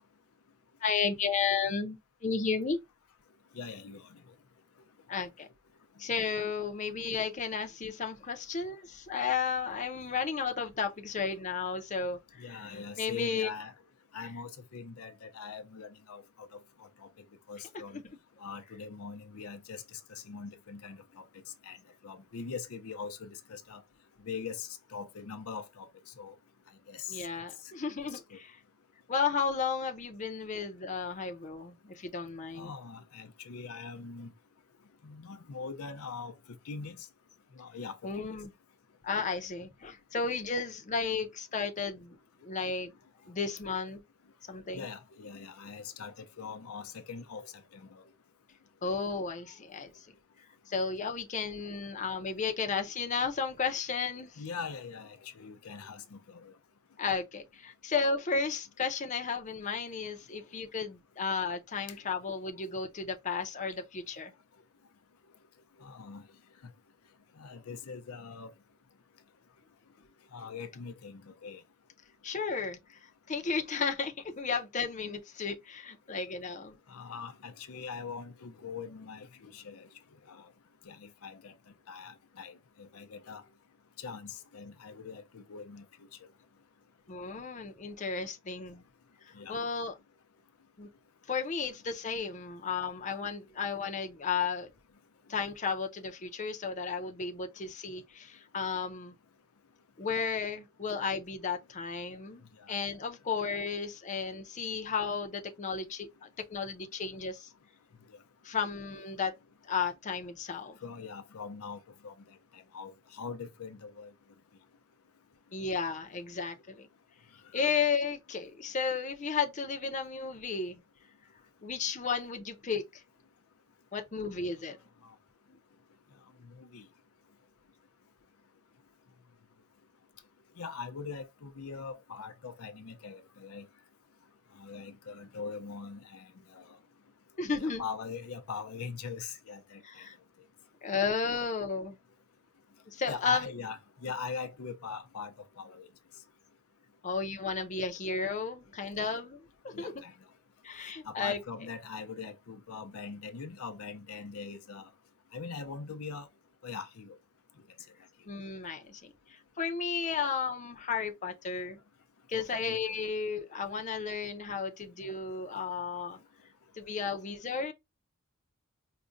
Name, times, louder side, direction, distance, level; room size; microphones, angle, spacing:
voice 1, 0.8-2.8 5.1-5.5 6.0-13.5 17.9-18.2 27.1-28.6 29.1-32.7 38.0-38.5 39.0-42.9 43.3-44.0 44.5-44.8 48.8-50.1 50.7-54.4 57.0-64.3 72.2-73.0 73.3-76.7 87.1-88.8 89.5-89.9 90.8-90.9 91.3-94.7 95.3-99.1 100.0-107.5 108.4-109.3 109.7-110.8 115.5-116.9 117.5-120.8 121.6-123.0 123.9-124.8 125.5-125.6 137.4-137.8 139.8-140.2 140.8-142.0 142.9-143.5 147.0-149.4 149.6-149.9 150.6-151.4 158.3-161.8 162.3-166.2 166.7-167.7, left 5 dB, 35° left, 0.5 m, -33 dB
voice 2, 3.6-4.0 12.4-13.7 14.1-16.5 17.5-18.0 18.4-19.8 20.1-21.0 21.7-21.8 22.0-23.8 24.3-25.9 26.2-26.3 26.9-27.1 28.1-28.2 32.6-34.3 35.0-36.3 36.7-37.0 37.6-38.3 44.7-47.5 47.7-47.8 54.4-56.0 65.8-66.2 67.4-68.5 70.3-71.6 76.9-79.8 80.3-80.4 80.9-81.0 81.2-81.5 81.9-82.5 82.8-83.4 84.0-85.8 89.4-89.5 110.8-111.8 112.0-112.1 112.7-112.9 113.2-114.1 117.6-117.7 126.7-126.8 130.6-133.6 134.6-136.2 136.5-136.6 137.6-139.8 143.1-143.8 144.0-145.9 149.0-149.1 149.7-150.1 151.1-154.8 155.3-156.3 156.6-157.1 162.3-162.8, left 5 dB, 85° left, 0.5 m, -41 dB
4.8 x 2.2 x 2.5 m
head